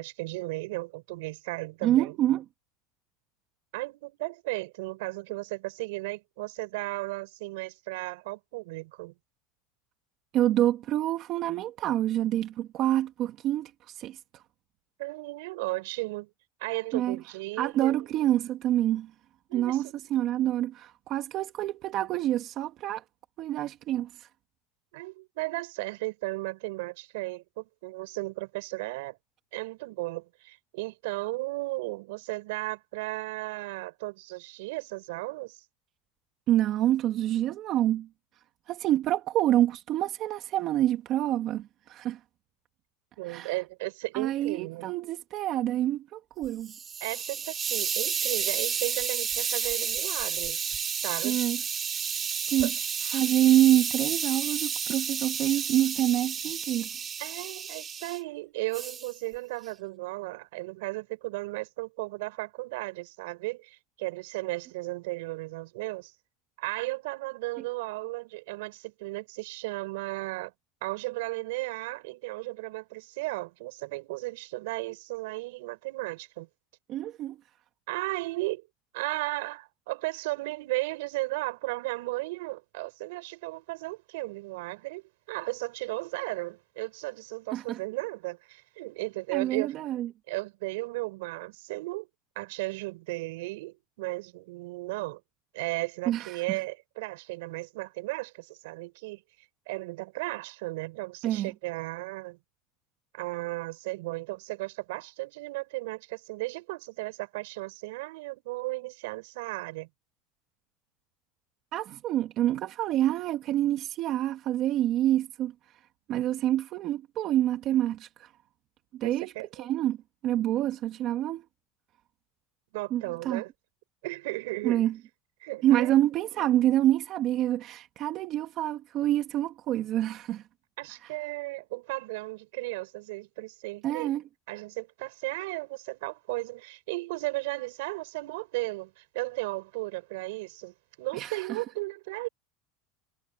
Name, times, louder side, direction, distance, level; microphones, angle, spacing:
voice 1, 0.0-2.2 3.7-9.1 15.0-16.3 16.6-18.0 19.5-19.9 24.9-29.2 29.5-35.6 43.2-44.9 47.0-50.6 51.0-51.4 52.6-52.7 57.2-66.1 66.6-70.5 70.8-76.5 77.9-78.7 78.9-85.0 85.3-89.7 90.3-92.1 92.3-95.2 95.5-99.2 99.7-102.4 103.1-109.9 119.0-119.7 122.7-123.5 124.0-124.9 125.4-125.9 130.8-134.1 134.5-142.3, right 22 dB, 80° right, 6.5 m, -35 dB
voice 2, 1.8-2.4 10.3-14.4 16.9-17.2 17.6-19.1 19.5-23.0 23.4-24.3 36.5-38.1 38.7-42.2 43.3-43.6 44.1-46.7 51.2-51.6 52.5-52.7 53.1-56.9 76.9-77.4 87.5-87.8 89.3-90.1 96.1-96.6 101.2-101.5 111.7-115.5 116.1-118.3 118.9-120.0 120.2-121.4 122.9-123.4 124.6-125.0 125.6-130.4 133.8-134.2 141.1-141.6, right 13 dB, 45° right, 2.1 m, -27 dB
Hiss, 46.4-58.2 58.7-59.1, right 7 dB, 25° right, 5.3 m, -31 dB
supercardioid pair, 140°, 0 cm